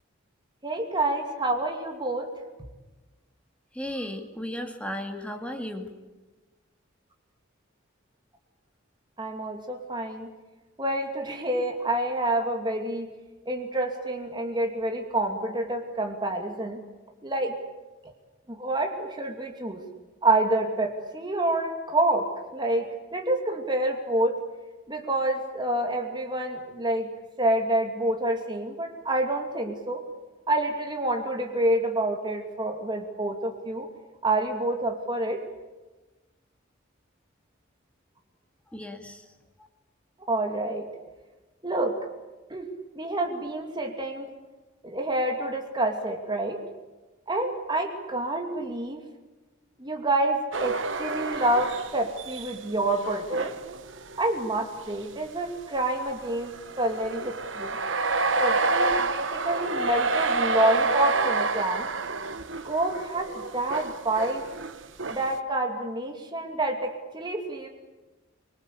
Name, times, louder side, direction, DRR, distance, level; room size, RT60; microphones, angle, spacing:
voice 1, 0.6-2.3 9.2-10.3 10.8-13.1 13.5-16.8 17.2-17.6 18.5-19.8 20.2-24.4 24.9-27.1 27.4-30.0 30.5-33.9 34.2-35.4 40.3-40.9 41.6-42.0 42.5-42.7 42.9-44.3 44.8-46.6 47.3-49.0 49.8-53.5 54.2-57.7 58.4-61.9 62.6-64.4 65.1-67.7, right 1 dB, 25° right, 2 dB, 2.7 m, -28 dB
voice 2, 3.7-5.9 38.7-39.2, left 1 dB, 5° left, 4 dB, 2.4 m, -35 dB
sound 1, 50.5-54.6 55.1-55.2 56.1-65.4, right 3 dB, 65° right, 1.3 m, -29 dB
25.0 x 25.0 x 8.4 m, 1.2 s
head